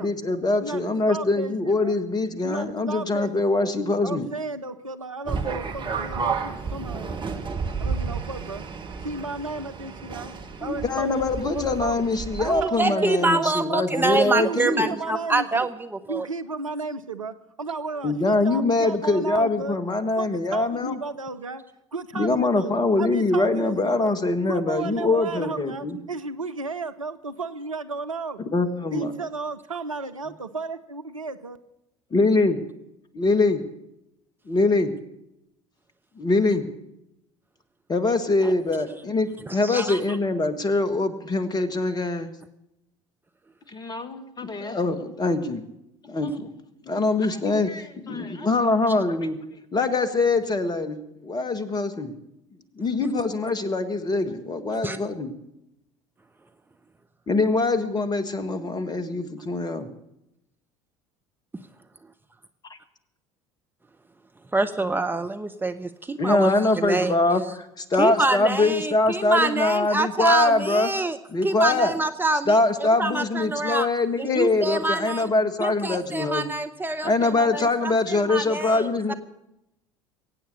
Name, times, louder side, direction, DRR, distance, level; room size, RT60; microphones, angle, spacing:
voice 1, 0.0-4.3 10.6-14.9 18.0-21.0 22.1-26.0 28.4-29.1 32.1-32.6 33.1-33.6 34.5-34.9 36.2-36.6 37.9-42.3 43.7-45.6 46.0-46.5 46.8-49.4 49.7-52.1 52.7-55.3 57.3-59.9 62.7-62.8 66.2-70.9 71.3-72.0 72.4-76.5 77.0-79.1, left 3 dB, 25° left, 10 dB, 1.5 m, -23 dB
voice 2, 0.6-2.0 2.4-3.3 3.6-3.7 4.0-7.4 7.8-8.6 9.0-10.3 10.6-12.0 12.4-15.7 16.1-19.8 20.2-21.6 21.9-24.1 24.5-28.4 28.9-31.6, right 3 dB, 85° right, 10 dB, 0.6 m, -34 dB
sound 1, 5.3-12.7, right 5 dB, 30° right, 1.5 m, -32 dB
voice 3, 12.5-16.3 38.4-38.5 39.5-40.0 54.8-55.0 64.5-67.2 68.0-71.2 71.4-73.9 74.2-75.3 75.6-79.1, right 2 dB, 10° right, 7 dB, 0.7 m, -26 dB
22.0 x 8.9 x 6.6 m, 0.85 s
figure-of-eight pair, 65°, 17 cm